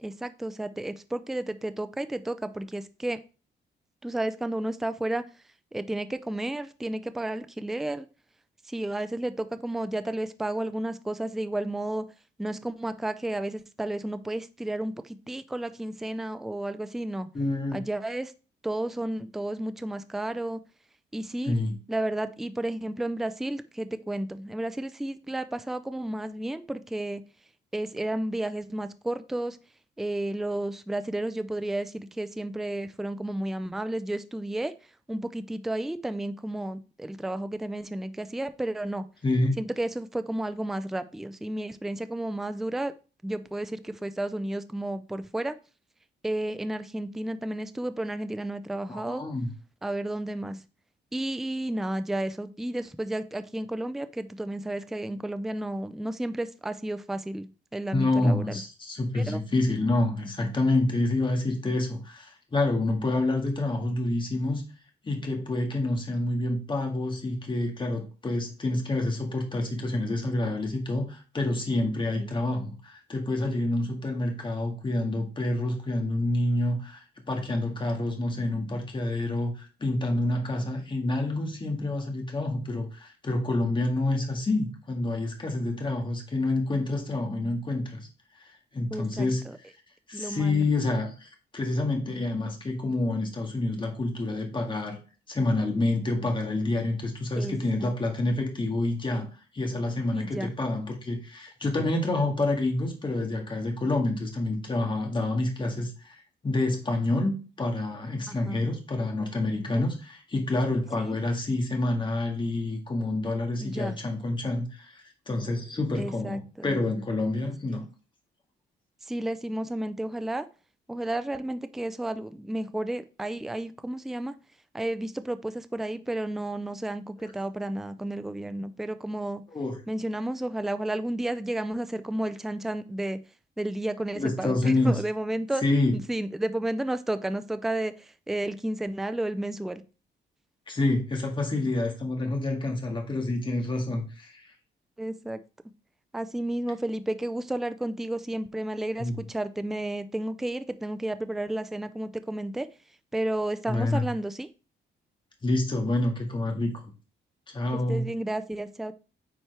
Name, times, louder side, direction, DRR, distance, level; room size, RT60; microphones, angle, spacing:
voice 1, 0.0-3.2 4.0-5.2 5.7-8.1 8.7-12.1 12.4-17.3 17.7-18.3 18.6-20.6 21.1-21.5 21.9-27.2 27.7-29.6 30.0-34.7 35.1-39.0 39.6-42.9 43.2-45.6 46.2-49.2 49.8-50.6 51.1-58.5 59.1-59.4 72.1-72.3 88.9-89.3 90.1-90.7 97.4-97.9 100.1-100.5 108.3-108.6 109.7-109.8 111.0-111.2 113.6-114.0 116.0-116.7 117.7-117.8 119.1-120.5 120.9-124.3 124.7-129.4 129.9-133.2 133.6-135.6 135.9-139.8 145.0-145.4 146.1-152.7 153.1-154.5 157.9-158.9, right 1 dB, ahead, 11 dB, 0.4 m, -32 dB
voice 2, 17.3-17.8 21.5-21.8 39.2-39.5 48.9-49.5 57.9-64.6 65.0-88.1 88.4-89.4 90.1-95.0 95.3-99.3 99.5-107.3 107.6-117.9 127.2-127.3 129.5-129.8 134.2-135.0 135.6-136.0 140.7-144.5 149.0-149.2 153.7-154.0 155.4-156.7 157.5-158.0, left 2 dB, 25° left, 2 dB, 1.8 m, -28 dB
9.0 x 4.4 x 3.3 m, 0.33 s
cardioid pair, 135°, 19 cm